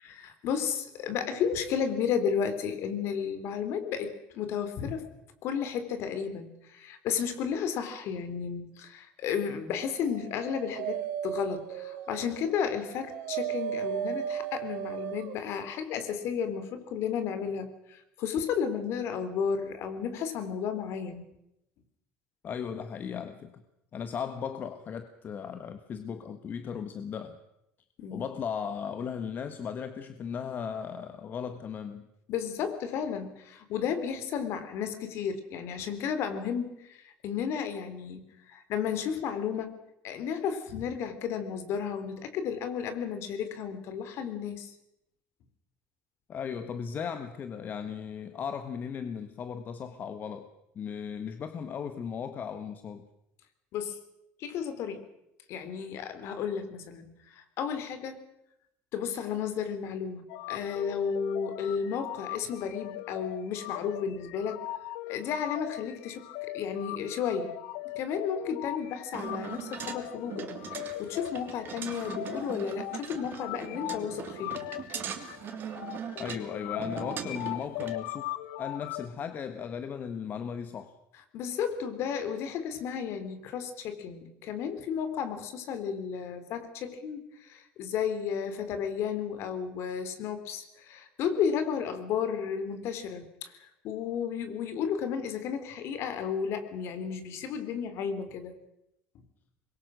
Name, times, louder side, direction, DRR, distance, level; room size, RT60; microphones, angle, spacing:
voice 1, 0.0-5.1 5.4-21.2 28.0-28.3 32.3-39.7 40.0-44.7 53.7-54.0 54.4-55.0 55.5-58.2 58.9-64.6 65.1-67.5 67.9-74.6 81.3-98.5, left 7 dB, 60° left, 10 dB, 3.5 m, -33 dB
Dog, 9.9-15.5, right 10 dB, 75° right, 2.7 m, -36 dB
voice 2, 22.4-23.6 23.9-27.4 28.1-32.1 46.3-50.5 50.7-53.1 76.1-78.3 78.6-81.0, left 7 dB, 35° left, 9 dB, 1.5 m, -37 dB
sound 1, 60.3-79.1, left 15 dB, 80° left, 1.1 m, -40 dB
sound 2, 69.1-77.9, right 8 dB, 45° right, 3.0 m, -40 dB
25.0 x 22.0 x 6.4 m, 0.83 s
cardioid pair, 125°, 5 cm